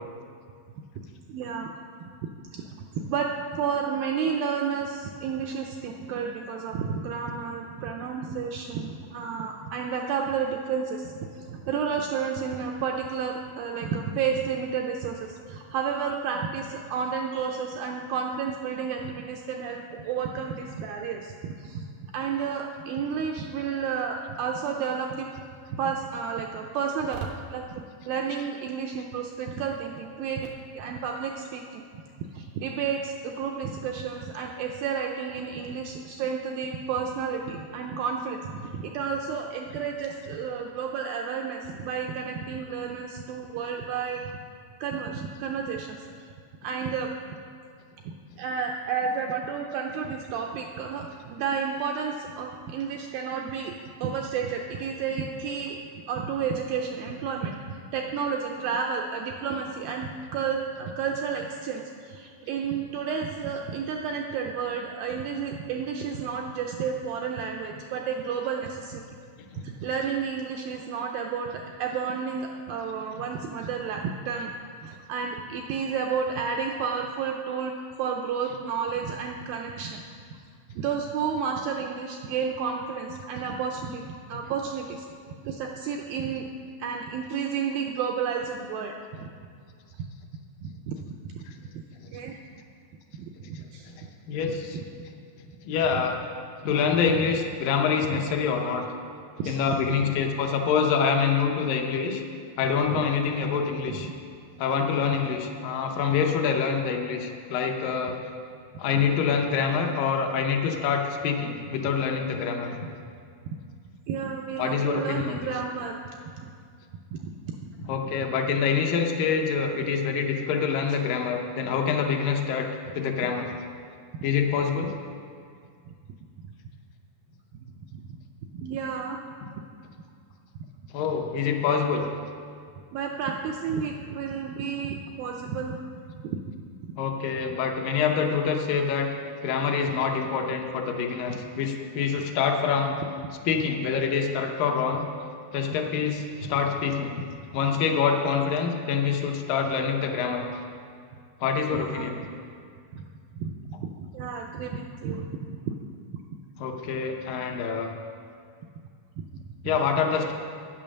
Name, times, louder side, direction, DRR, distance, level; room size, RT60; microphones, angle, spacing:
voice 1, 1.3-1.7 2.5-21.9 22.1-25.3 25.7-27.2 27.5-27.6 28.1-30.5 30.7-31.8 32.2-44.3 44.8-46.3 46.6-47.1 48.1-55.8 56.1-57.6 57.9-69.0 69.5-74.5 74.8-77.7 78.0-80.0 80.8-84.0 84.3-85.1 85.5-86.5 86.8-89.3 89.9-90.1 90.6-91.0 91.3-91.5 92.1-92.4 93.5-93.9 94.4-94.5 98.1-98.2 99.4-99.6 100.0-100.1 103.9-104.0 114.1-115.9 116.4-116.5 117.1-117.3 126.4-126.6 127.9-128.2 128.5-129.2 132.9-135.8 136.3-136.4 151.7-152.1 152.9-153.5 153.8-155.3 155.7-155.8, right 6 dB, 80° right, 2 dB, 2.0 m, -31 dB
voice 2, 93.5-94.8 95.7-96.2 96.6-98.9 99.5-102.2 102.6-104.1 104.6-108.2 108.8-112.8 114.6-115.5 117.9-123.5 124.2-125.0 130.9-132.1 137.0-139.1 139.4-143.0 143.5-145.1 145.5-147.1 147.5-150.5 151.4-152.2 156.6-157.9 159.6-160.3, left 6 dB, 70° left, 3 dB, 2.3 m, -26 dB
9.3 x 8.8 x 6.4 m, 2.2 s
omnidirectional pair, 4.6 m